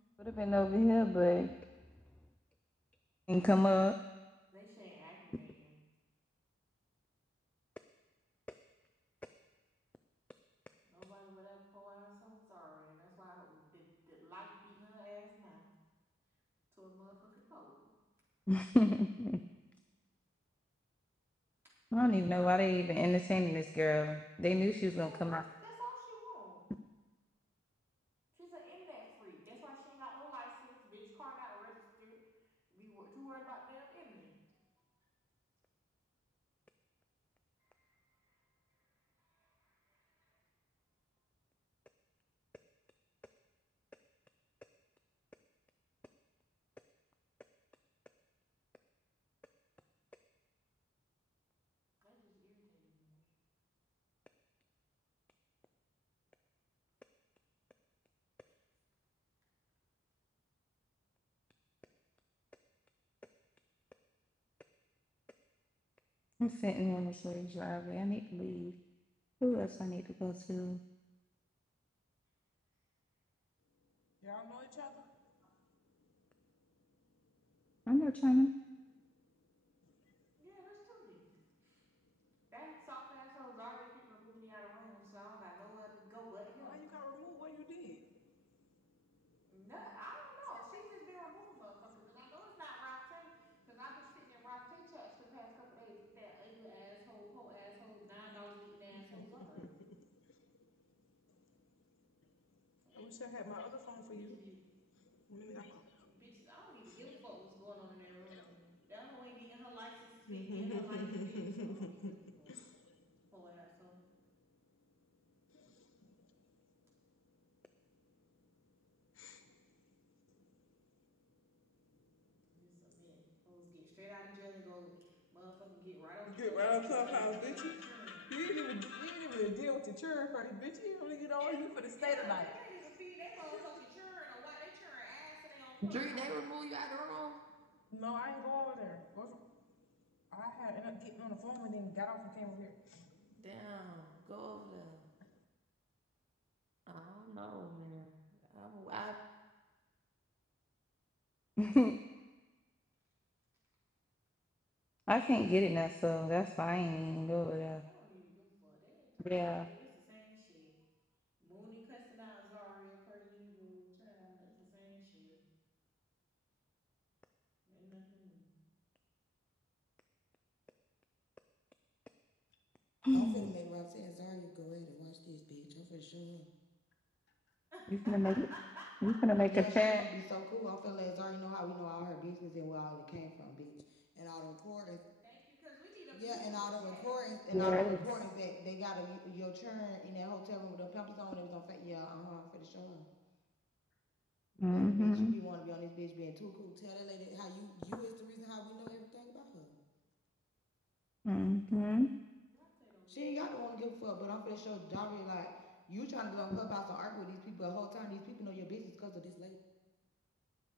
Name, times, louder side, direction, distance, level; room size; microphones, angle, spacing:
voice 1, 0.2-1.6 3.3-4.0 18.5-19.4 21.9-25.4 66.4-68.7 69.4-70.8 77.9-78.5 151.6-152.0 155.1-157.8 159.2-159.7 173.0-173.5 177.9-178.5 179.0-180.0 187.5-188.0 194.6-195.3 201.2-202.1 206.5-206.6, left 1 dB, 5° left, 0.3 m, -32 dB
voice 2, 4.5-5.8 10.8-15.7 16.7-17.7 25.0-25.3 25.6-26.6 28.3-32.2 32.7-34.3 37.8-38.0 39.3-40.4 52.0-53.2 80.4-81.2 81.6-81.8 82.5-86.9 89.5-93.3 93.6-99.7 102.8-103.0 104.1-104.6 106.0-112.6 113.3-114.0 122.5-128.3 132.0-136.4 157.8-160.7 161.4-165.4 167.7-168.5 177.7-179.4 185.2-187.7 202.5-203.6, equal, 15° right, 3.2 m, -54 dB
voice 3, 74.2-75.0 86.6-88.1 98.9-99.3 99.5-100.0 102.9-104.4 105.3-106.1 108.3-108.4 110.3-112.1 112.5-112.9 115.5-115.9 119.2-119.4 126.4-132.5 137.9-139.4 140.3-143.2, left 4 dB, 85° left, 0.8 m, -41 dB
voice 4, 135.8-137.4 143.4-145.1 146.9-149.1, right 2 dB, 30° right, 0.7 m, -45 dB
voice 5, 173.1-176.5 179.4-183.7 184.2-185.0 186.1-193.1 194.7-199.8 203.1-205.5 205.9-209.6, left 2 dB, 55° left, 1.1 m, -44 dB
19.5 x 6.9 x 4.6 m
head